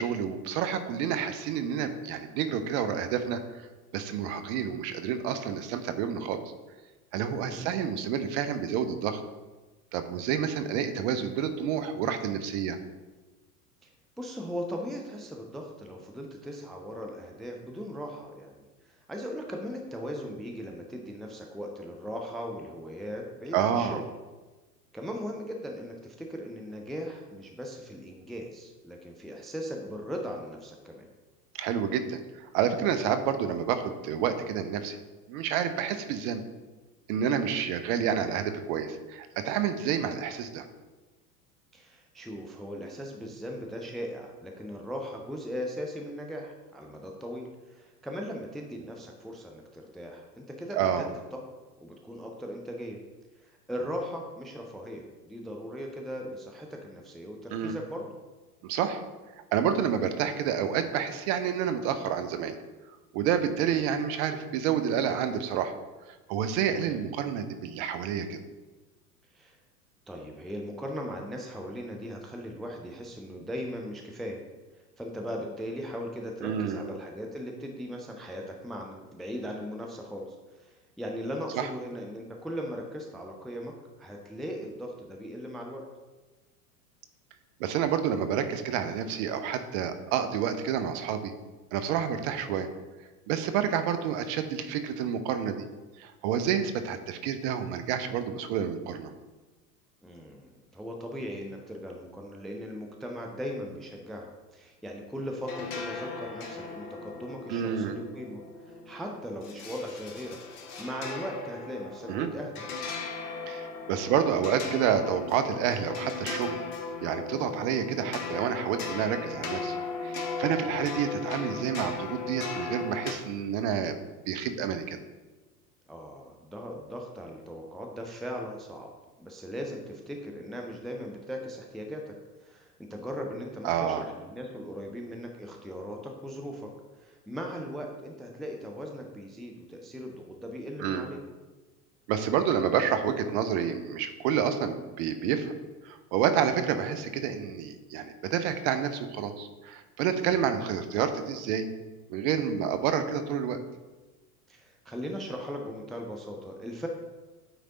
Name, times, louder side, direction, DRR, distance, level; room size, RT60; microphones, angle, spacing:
voice 1, 0.0-3.4 3.9-6.4 7.1-9.2 9.9-12.8 23.5-24.0 31.6-35.0 35.3-36.4 37.1-40.7 50.7-51.1 57.5-57.8 58.6-59.0 59.5-62.5 63.1-65.8 66.3-68.4 76.4-76.8 81.5-81.7 87.6-91.3 91.7-92.7 93.3-95.7 96.0-99.1 107.5-108.0 112.1-112.3 113.5-116.6 117.0-124.0 124.3-125.0 133.6-134.1 140.8-141.1 142.1-145.5 145.8-151.7 152.1-153.6, right 8 dB, 50° right, 9 dB, 0.7 m, -29 dB
voice 2, 7.5-7.8 13.8-13.9 14.2-24.0 24.9-31.1 38.0-38.2 41.7-51.1 51.8-53.0 53.4-58.1 63.6-63.8 66.8-67.0 69.3-69.6 70.1-74.4 75.0-83.7 84.0-85.8 92.2-92.4 97.0-97.2 100.0-110.4 110.8-112.6 120.6-120.9 125.9-128.9 129.2-132.1 132.4-136.7 137.0-141.2 150.2-150.4 154.5-156.9, equal, ahead, 2 dB, 0.4 m, -39 dB
sound 1, 105.4-123.1, left 4 dB, 65° left, 1.4 m, -37 dB
9.1 x 3.4 x 3.8 m, 1.2 s
hypercardioid pair, 95°, 47 cm